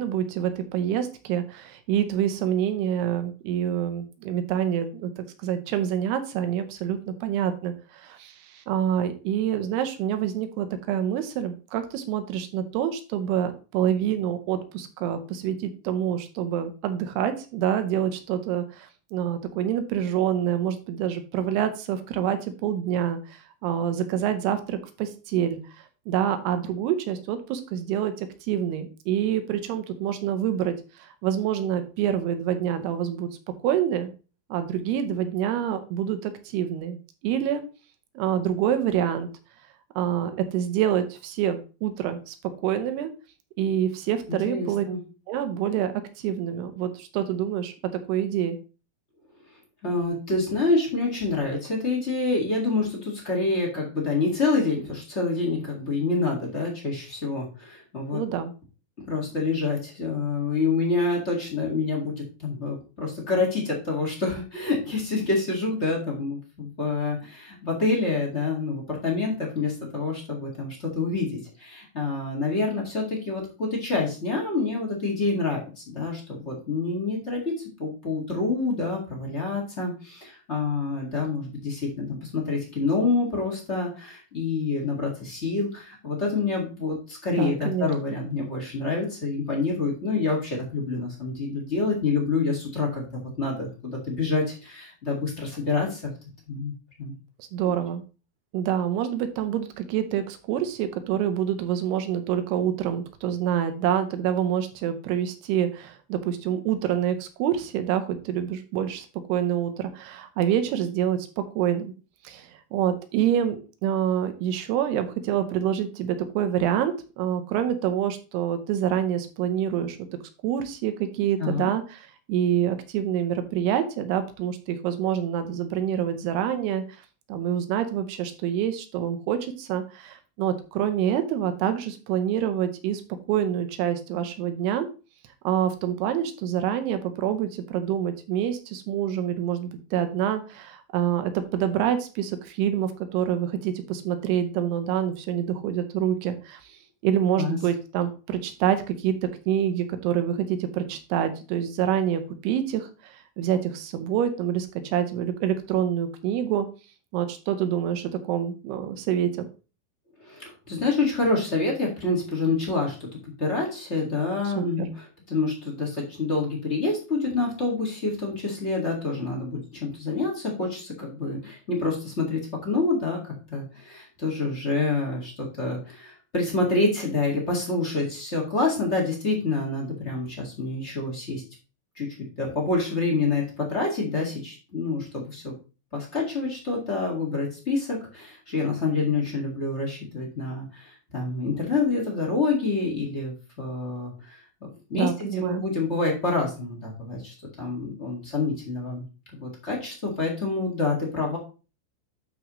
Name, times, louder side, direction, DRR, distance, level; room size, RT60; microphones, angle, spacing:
voice 1, 0.0-25.6 26.1-33.3 33.6-34.1 34.5-37.0 37.2-37.6 38.2-39.3 40.0-42.4 42.6-43.1 43.6-44.8 45.3-47.7 48.1-48.6 58.1-58.5 87.3-87.9 97.4-98.0 98.5-111.9 112.2-120.0 120.4-122.0 122.3-127.0 127.3-133.0 133.3-134.9 135.4-146.8 147.0-149.1 149.5-156.7 157.1-159.5 164.5-164.9 194.9-195.6, right 10 dB, 85° right, 9 dB, 2.9 m, -27 dB
voice 2, 44.4-45.0 49.8-58.2 59.0-96.1 96.5-97.1 97.7-97.8 121.4-121.7 147.4-147.6 160.2-181.4 182.0-182.1 182.4-185.5 185.9-194.4 194.9-199.0 199.4-201.4, left 3 dB, 30° left, -1 dB, 1.3 m, -27 dB
12.0 x 4.8 x 3.1 m, 0.33 s
omnidirectional pair, 4.6 m